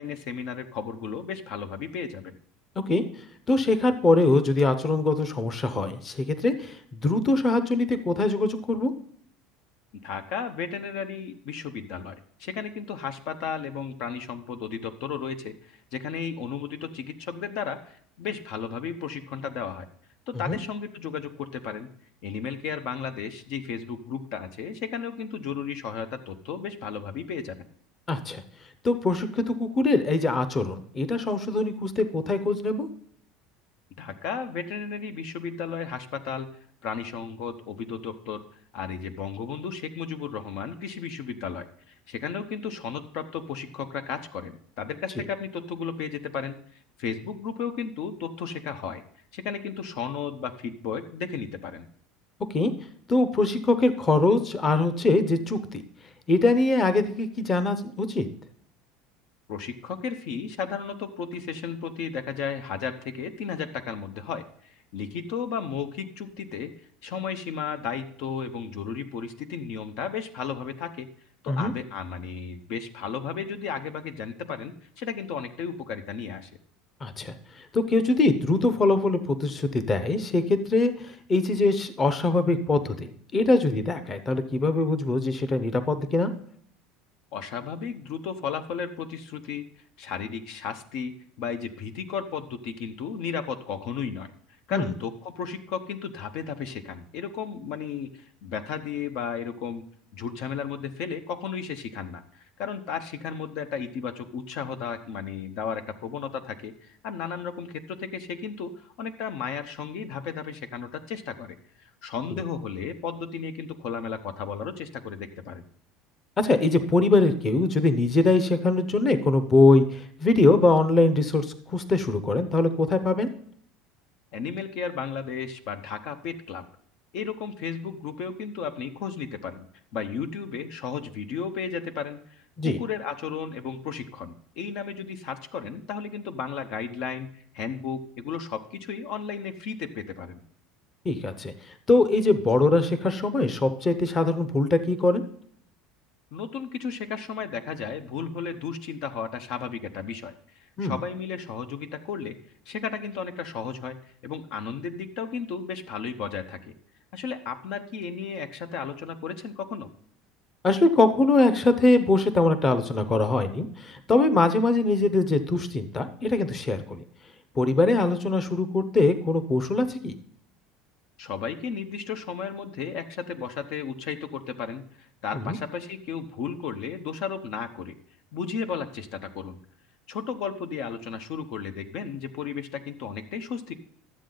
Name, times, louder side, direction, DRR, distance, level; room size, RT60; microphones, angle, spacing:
voice 1, 0.0-2.4 10.0-19.9 20.3-21.9 22.2-27.7 34.0-36.5 36.8-38.4 38.7-46.5 47.0-49.0 49.3-51.9 59.5-66.7 67.0-71.1 71.4-76.5 87.3-89.6 90.0-94.3 94.7-99.8 100.1-111.6 111.8-115.6 124.3-126.6 127.1-129.6 129.9-140.4 146.3-150.3 150.6-152.4 152.7-154.0 154.2-156.7 157.1-159.9 171.2-177.9 178.3-179.6 180.1-183.8, left 7 dB, 65° left, 9 dB, 0.9 m, -34 dB
voice 2, 3.5-6.8 7.0-8.9 20.5-20.6 28.1-28.4 28.8-32.9 52.5-52.7 53.1-55.8 56.3-58.3 71.5-71.7 77.0-77.3 77.7-83.1 83.3-86.3 94.7-94.9 116.4-123.3 132.6-132.8 141.0-141.5 141.9-145.2 150.8-151.0 160.6-167.0 167.5-170.1 175.3-175.6, left 2 dB, 25° left, 11 dB, 0.8 m, -23 dB
12.0 x 7.5 x 3.9 m, 0.63 s
supercardioid pair, 125°, 0 cm